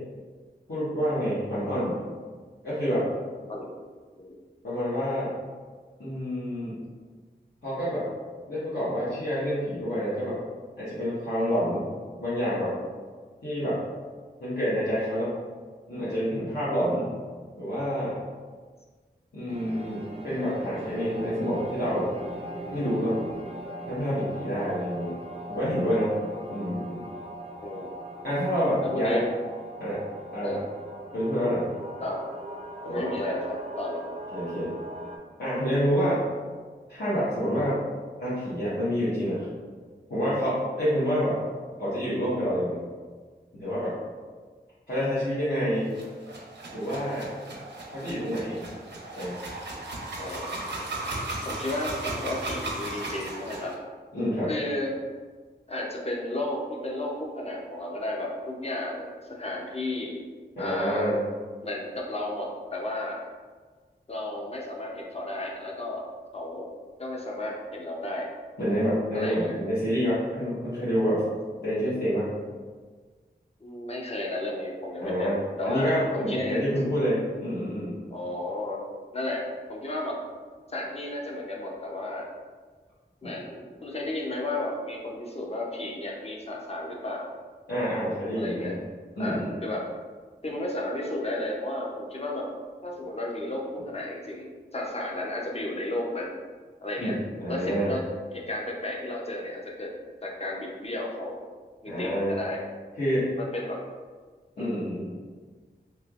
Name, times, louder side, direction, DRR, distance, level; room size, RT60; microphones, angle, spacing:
voice 1, 0.7-2.0 2.6-3.1 4.6-5.3 6.0-6.8 7.6-8.1 8.5-10.4 10.8-11.9 12.2-12.7 13.4-13.8 14.4-15.3 15.9-17.1 17.6-18.1 19.3-22.1 22.7-23.2 23.9-25.2 25.5-26.1 26.5-27.0 28.2-29.2 29.8-30.0 30.3-30.6 31.1-31.7 32.9-33.1 34.3-34.7 35.4-36.3 36.9-37.8 38.2-39.5 40.1-41.4 41.8-42.8 43.5-44.0 44.9-45.9 46.7-47.3 47.9-48.6 49.2-49.4 54.1-54.5 60.6-61.2 68.6-71.2 71.6-72.3 75.0-75.4 75.6-78.0 83.2-83.3 87.7-88.7 89.1-89.5 97.0-97.9 101.9-102.4 103.0-103.3 104.6-105.3, equal, 70° left, -13 dB, 1.0 m, -28 dB
sound 1, 19.5-35.2, right 1 dB, 35° right, 0.4 m, -40 dB
voice 2, 28.8-29.4 30.4-30.6 32.0-32.2 32.8-34.0 47.4-47.5 50.2-50.5 51.5-53.8 54.5-54.9 55.7-60.2 60.6-61.2 61.6-63.2 64.1-66.1 66.3-66.7 67.0-68.3 69.1-69.6 73.6-76.7 78.1-78.8 79.1-80.2 80.7-82.3 83.2-87.3 88.4-88.7 89.2-89.8 90.4-92.5 92.8-96.4 96.8-97.2 97.5-98.0 98.3-99.9 100.2-101.4 101.8-102.6 103.4-103.8 104.6-104.7, left 1 dB, 35° left, -2 dB, 0.6 m, -33 dB
sound 2, 45.9-53.7, right 2 dB, 80° right, 0.6 m, -36 dB
3.2 x 2.8 x 2.4 m, 1.5 s
wide cardioid pair, 65°, 18 cm